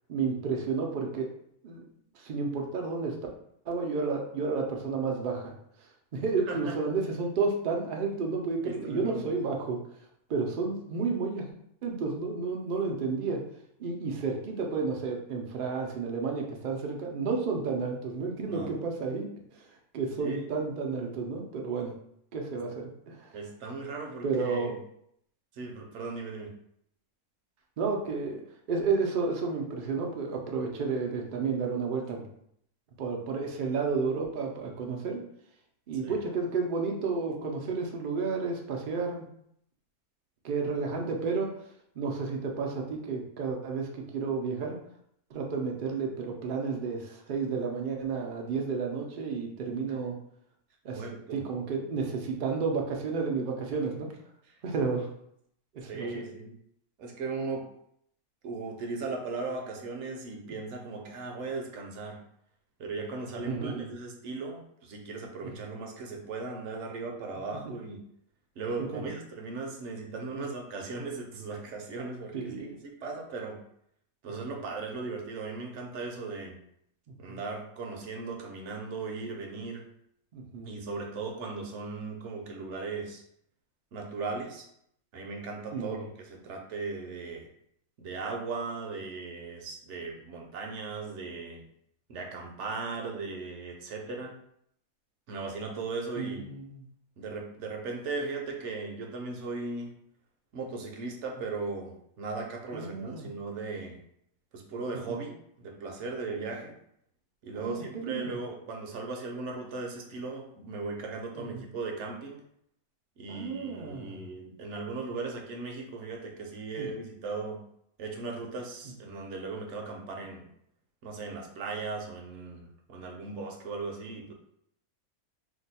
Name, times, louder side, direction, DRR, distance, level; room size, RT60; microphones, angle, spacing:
voice 1, 0.1-1.3 1.6-1.8 2.1-3.2 3.7-5.5 5.8-9.8 10.3-11.5 11.8-13.4 13.8-19.7 19.9-21.9 22.3-23.4 24.2-24.8 27.8-28.4 28.7-32.3 33.0-35.2 35.9-39.3 40.4-41.5 42.0-44.8 45.3-50.2 50.8-51.0 51.3-54.1 54.6-55.1 55.7-56.1 63.5-63.9 65.4-65.5 68.9-69.0 72.3-72.8 74.5-74.6 77.1-77.4 80.3-80.7 85.7-86.1 96.2-96.8 102.7-103.3 105.1-105.2 107.5-108.4 111.4-111.6 113.3-114.2 116.8-116.9, right 4 dB, 85° right, 1 dB, 0.4 m, -31 dB
voice 2, 6.5-6.8 8.6-9.3 18.5-18.7 20.2-20.5 22.5-22.6 23.3-24.8 25.5-26.5 36.0-36.2 49.9-50.0 50.9-51.4 55.9-56.5 57.0-57.7 58.4-62.2 62.8-68.0 68.6-73.6 74.2-76.6 77.2-79.8 80.6-83.2 83.9-84.7 85.1-87.5 88.0-91.6 92.1-94.4 95.3-96.5 97.2-99.9 100.5-104.0 104.5-106.8 107.4-112.4 113.2-117.6 118.0-120.5 121.0-124.3, right 3 dB, 65° right, 1 dB, 0.8 m, -37 dB
2.8 x 2.2 x 4.0 m, 0.71 s
omnidirectional pair, 1.6 m